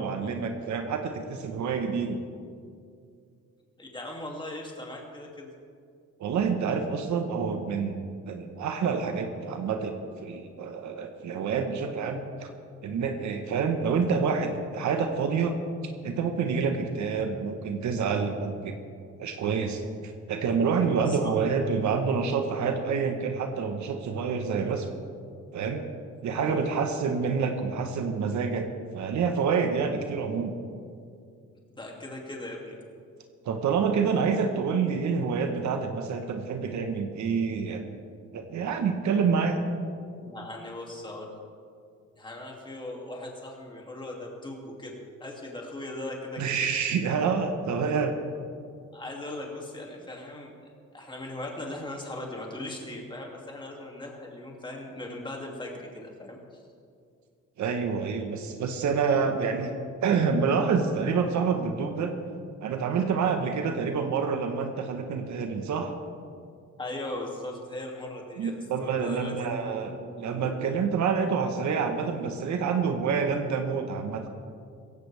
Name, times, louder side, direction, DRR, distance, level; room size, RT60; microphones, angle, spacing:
voice 1, 0.0-2.2 6.2-8.0 8.3-9.9 10.2-12.5 12.8-15.6 16.0-18.7 19.2-24.9 25.5-25.8 26.2-28.7 28.9-30.5 33.4-37.8 38.3-39.6 46.4-48.1 57.6-59.7 60.0-62.1 62.6-65.9 68.4-74.3, right 5 dB, 70° right, 5 dB, 1.3 m, -27 dB
voice 2, 3.8-5.5 20.8-21.8 31.7-32.8 40.2-41.3 42.2-46.6 48.5-48.7 48.9-50.5 50.9-56.6 59.4-59.5 66.8-70.7, left 1 dB, 15° left, -1 dB, 2.6 m, -39 dB
17.0 x 15.5 x 3.5 m, 2.3 s
cardioid pair, 90°, 30 cm